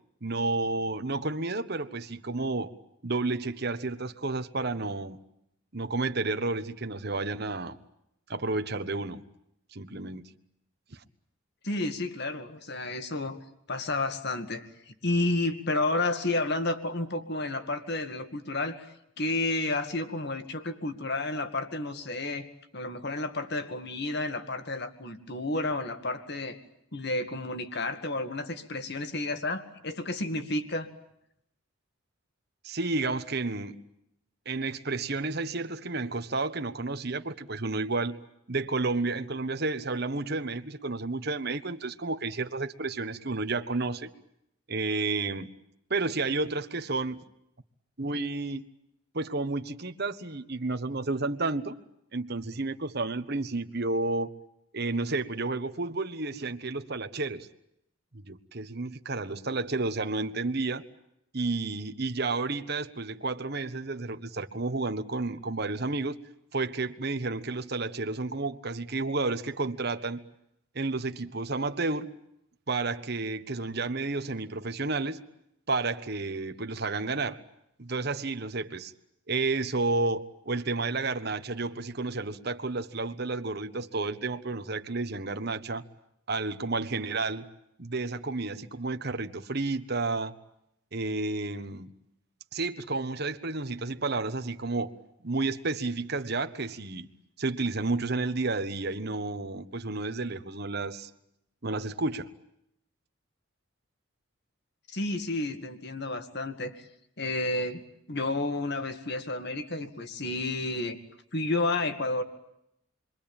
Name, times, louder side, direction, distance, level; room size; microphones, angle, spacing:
voice 1, 0.2-2.7 3.0-5.2 5.7-7.8 8.3-9.2 9.7-10.3 10.9-11.0 32.6-33.8 34.4-38.2 38.5-44.1 44.7-45.5 45.9-47.2 48.0-48.6 49.1-51.8 52.1-54.3 54.7-57.5 58.1-60.8 61.3-66.2 66.5-70.2 70.7-72.1 72.7-75.2 75.7-77.4 77.8-78.9 79.3-85.8 86.3-87.4 87.8-90.3 90.9-91.9 92.5-94.9 95.2-97.1 97.4-101.1 101.6-102.3, right 3 dB, 50° right, 1.3 m, -31 dB
voice 2, 11.6-13.4 13.7-18.9 19.2-22.5 22.7-26.6 26.9-30.9 104.9-106.9 107.2-107.8 108.1-111.0 111.3-112.2, left 2 dB, 50° left, 2.1 m, -31 dB
29.0 x 23.0 x 8.9 m
head